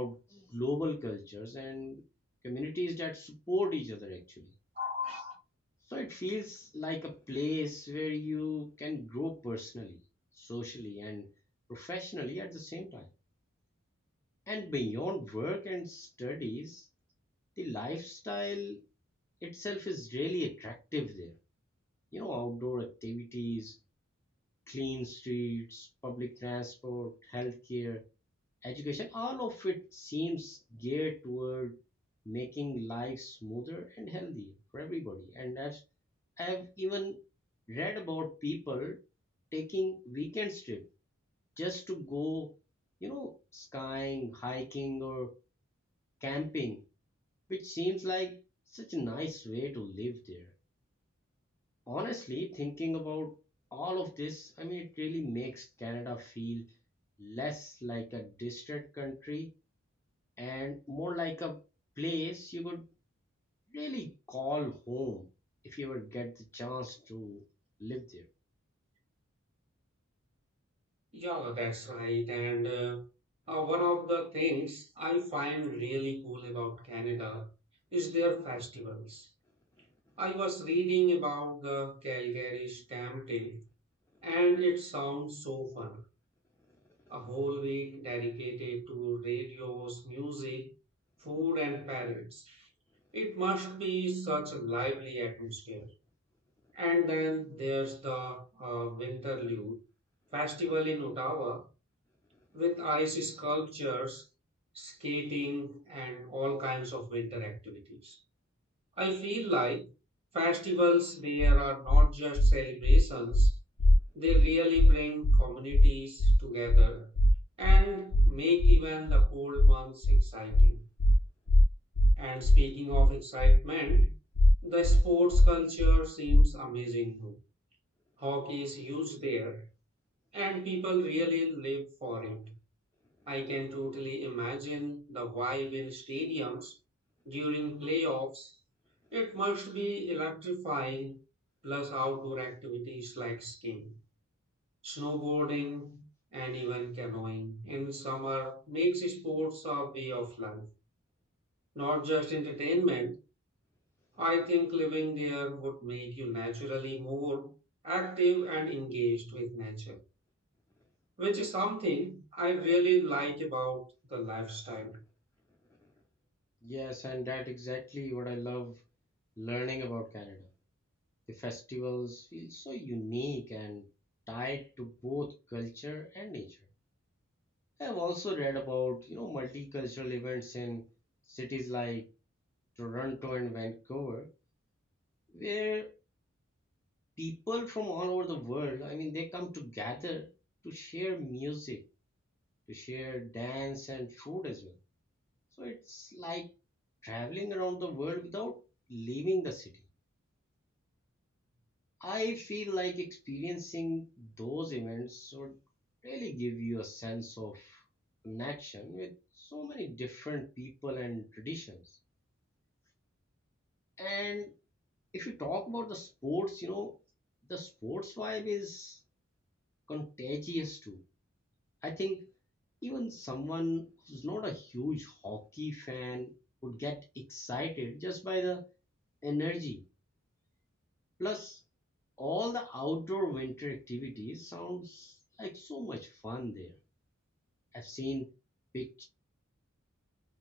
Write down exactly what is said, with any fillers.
global cultures and communities that support each other actually. So it feels like a place where you can grow personally, socially, and professionally at the same time. And beyond work and studies, the lifestyle itself is really attractive there. You know, outdoor activities, clean streets, public transport, healthcare, education, all of it seems geared toward making life smoother and healthy for everybody. And as I've even read about people taking weekend trip just to go, you know, skiing, hiking, or camping, which seems like such a nice way to live there. Honestly, thinking about all of this, I mean, it really makes Canada feel less like a distant country and more like a place you could really call home if you ever get the chance to live there. Yeah, that's right. And uh, uh, one of the things I find really cool about Canada is their festivals. I was reading about the Calgary Stamp Day, and it sounds so fun. A whole week dedicated to radios, music, food, and parades. It must be such a lively atmosphere. And then there's the uh, Winterlude Festival in Ottawa with ice sculptures, skating, and all kinds of winter activities. I feel like festivals there are not just celebrations, they really bring communities together and make even the cold months exciting. And speaking of excitement, the sports culture seems amazing too. Hockey is huge there, and people really live for it. I can totally imagine the vibe in stadiums during playoffs. It must be electrifying, plus outdoor activities like skiing, snowboarding, and even canoeing in summer makes sports a way of life, not just entertainment. I think living there would make you naturally more active and engaged with nature, which is something I really like about the lifestyle. Yes, and that exactly what I love learning about Canada. The festivals feel so unique and tied to both culture and nature. I have also read about, you know, multicultural events in cities like Toronto and Vancouver, where people from all over the world, I mean, they come together to share music, to share dance and food as well. So it's like traveling around the world without leaving the city. I feel like experiencing those events would really give you a sense of connection with so many different people and traditions. And if you talk about the sports, you know, the sports vibe is contagious too. I think even someone who's not a huge hockey fan would get excited just by the energy. Plus, all the outdoor winter activities sounds like so much fun there. I've seen pic-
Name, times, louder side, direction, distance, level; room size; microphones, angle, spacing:
voice 1, 0.0-2.0 2.4-4.5 5.9-10.0 10.3-11.3 11.7-13.1 14.5-16.9 17.6-18.8 19.4-21.3 22.1-23.8 24.7-28.0 28.6-31.8 32.3-35.8 36.4-37.2 37.7-39.0 39.5-40.8 41.6-42.5 43.0-45.3 46.2-46.8 47.5-48.4 48.7-50.5 51.9-53.4 53.7-56.7 57.2-59.5 60.4-61.6 62.0-62.9 63.7-65.3 65.6-67.4 67.8-68.2 166.6-168.8 169.4-170.5 171.3-173.9 174.3-176.6 177.8-180.9 181.3-182.1 182.8-184.3 185.3-185.9 187.2-190.3 190.6-191.8 192.7-194.7 195.6-196.5 197.0-198.6 198.9-199.7 202.0-205.6 206.0-207.8 208.2-212.0 214.0-214.5 215.1-216.9 217.5-219.0 219.9-221.0 221.8-222.2 222.8-226.3 226.6-228.7 229.2-229.8 231.2-231.6 232.2-236.7 237.7-238.3 238.7-239.0, left 1 dB, 10° left, 0.4 m, -37 dB
voice 2, 4.8-5.3 71.1-73.0 73.5-77.5 77.9-79.3 80.2-83.6 84.2-86.0 87.1-90.7 91.2-92.6 93.1-95.9 96.7-99.7 100.3-101.7 102.5-104.2 104.7-108.2 109.0-109.9 110.3-113.5 114.1-117.1 117.6-120.9 122.2-124.1 124.6-127.3 128.2-129.7 130.3-132.6 133.3-136.8 137.3-138.5 139.1-141.2 141.6-143.9 144.8-146.0 146.3-150.7 151.7-153.1 154.2-157.5 157.8-160.0 161.2-165.0, equal, 30° right, 0.9 m, -33 dB
sound 1, 111.4-111.6 111.9-112.0 112.4-112.5 112.8-113.0 113.3-113.5 113.8-114.0 114.3-114.4 114.8-114.9 115.2-115.4 115.7-115.9 116.2-116.4 116.7-116.8 117.2-117.3 117.6-117.8 118.1-118.3 118.6-118.8 119.1-119.2 119.6-119.7 120.0-120.2 120.5-120.7 121.0-121.2 121.5-121.6 122.0-122.1 122.4-122.6 122.9-123.1 123.4-123.6 123.9-124.0 124.4-124.5 124.8-125.0 125.3-125.5 125.8-126.0 126.3-126.4, left 1 dB, 65° left, 0.5 m, -20 dB
2.6 x 2.4 x 2.9 m
head